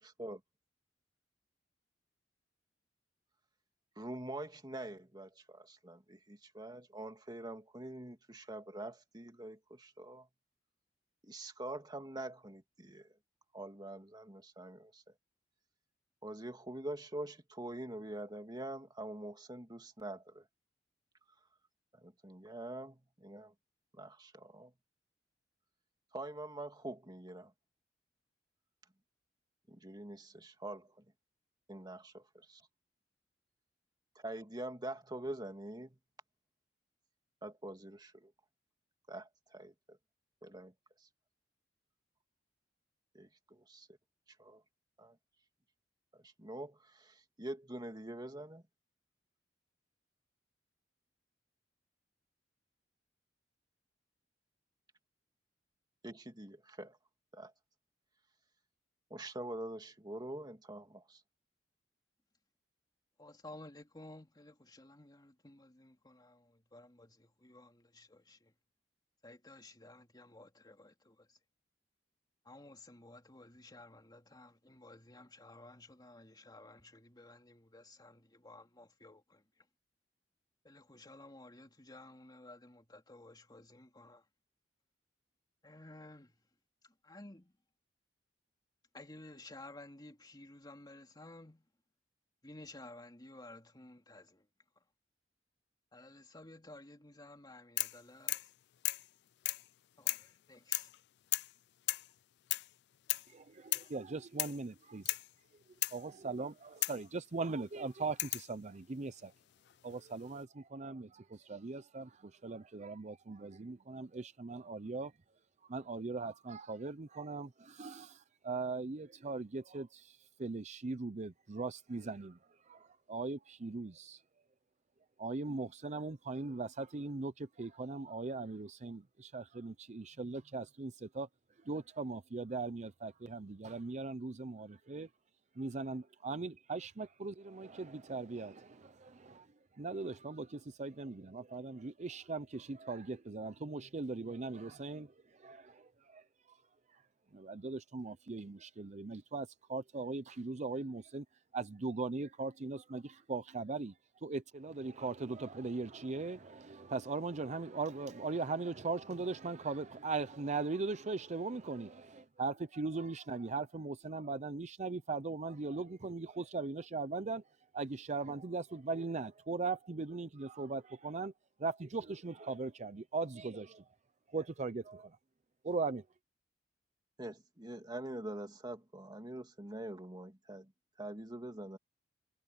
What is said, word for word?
خب رو مایک نیاید بچه ها، اصلا به هیچ وجه آن فیرم کنید تو شب رفتی لای کشتا، اسکارت هم نکنید دیگه، حال به هم زن مثل همین حسین. بازی خوبی داشته باشید. توهین و بیادبی هم عمو محسن دوست نداره. دمتون گرم. اینم نقشه ها. تایمم من خوب میگیرم، اینجوری نیستش، حال کنید. این نقشه فرست تاییدی هم ده تا بزنید بعد بازی رو شروع کنید. ده تا تایید بده بلنید کسی یک دو سه چهار پنج شش هشت نه. یه دونه دیگه بزنه. یکی دیگه. خیلی ده تا. مشتبه داداشی برو انتها محسن. سلام علیکم، خیلی خوشحالم کنارتون بازی میکنم. امیدوارم بازی خوبی با هم داشته باشیم. سعید داشتی دمت گرم بابت روایت بازی. اما محسن بابت بازی شهروندتم. این بازی هم شهروند شدم. اگه شهروند شدی ببندیم بود دست هم دیگه با هم مافیا بکنیم بیرون. خیلی خوشحالم آریا تو جمعونه، بعد مدت ها باش بازی میکنم. من اگه به شهروندی پیروزم برسم وین شهروندی رو براتون تضمین میکنم. علال حساب یه تارگت میزنم به امین عدالت. آقا نکس. Yeah, just one minute please. آقا سلام. Sorry, just one minute. I'm talking to somebody. Give me a sec. آقا سلام عرض میکنم. مهدی خسروی هستم. خوشحالم که دارم باهاتون بازی میکنم. عشق من آریا. من آریا رو حتما کاور میکنم. یه تارگت فلشی رو به راست میزنیم. آقای پیروز، آقای محسنم اون پایین وسط این نوک پیکانم آقای امیرحسین چرخه چی انشالله که از تو این ستا دو تا مافیا در میاد، فکره هم دیگرم میارن روز معارفه میزنن. امیر پشمک برو زیر مایکت بی تربیت. نه داداش من با کسی ساید نمیگیرم، من فقط همینجوری عشقم کشید تارگت بزنم. تو مشکل داری با این امیرحسین؟ داداش تو مافیایی مشکل داری مگه؟ تو از کارت آقای پیروز آقای محسن از دوگانه کارت ایناست مگه با خبری؟ تو اطلاع داری کارت دوتا پلیر چیه؟ پس آرمان جان همین آر... آریا همین رو چارج کن داداش. من کاور نداری داداش، تو اشتباه میکنی. حرف پیروز رو میشنوی، حرف محسن هم بعدن میشنوی، فردا با من دیالوگ میکنی میگی خسرو اینا شهروندن، اگه شهروندی دستت، ولی نه تو رفتی بدون اینکه صحبت بکنن رفتی جفتشون رو کاور کردی، آدز گذاشتی. خودت تارگت میکنم. برو امین. مرسی. امین عدالت صبر کن. امیرحسین نیا رو مایک تعویضو بزنم.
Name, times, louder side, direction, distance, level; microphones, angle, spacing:
voice 1, 0.0-0.4 4.0-10.3 11.2-13.1 13.5-15.0 16.2-20.4 21.9-23.5 23.9-24.7 26.1-27.5 29.7-31.0 31.7-32.6 34.2-36.0 37.4-38.3 39.1-40.0 40.4-40.7 43.1-43.9 44.4-44.6 45.0-45.2 46.1-48.6 56.0-57.0 57.3-57.5 59.1-61.2 177.2-180.7 181.0-181.8, right 1 dB, 25° right, 2.5 m, -45 dB
voice 2, 63.2-68.5 69.2-71.4 72.4-79.7 80.6-84.3 85.6-86.4 86.8-87.5 88.9-91.7 92.4-94.5 94.8-94.9 95.9-98.5 100.0-100.9, left 2 dB, 25° left, 2.8 m, -55 dB
sound 1, 97.8-98.0 98.3-98.5 98.8-99.1 99.5-99.7 100.1-100.3 100.7-101.0 101.3-101.5 101.9-102.1 102.5-102.7 103.1-103.3 103.7-103.9 104.4-104.6 105.1-105.3 105.8-106.0 106.8-107.0 108.2-108.5 109.7-110.2, left 19 dB, 65° left, 0.4 m, -35 dB
voice 3, 103.3-105.2 105.9-109.3 109.8-111.2 111.5-112.1 112.4-115.1 115.7-118.2 118.4-120.1 120.4-122.4 122.7-122.8 123.1-124.2 125.2-131.3 131.7-135.1 135.6-138.7 139.2-139.4 139.8-145.1 145.4-145.7 146.1-146.2 147.3-151.2 151.5-153.9 154.2-167.4 167.7-171.3 171.6-173.8 174.3-175.1 175.6-176.0, right 3 dB, 40° right, 0.6 m, -39 dB
head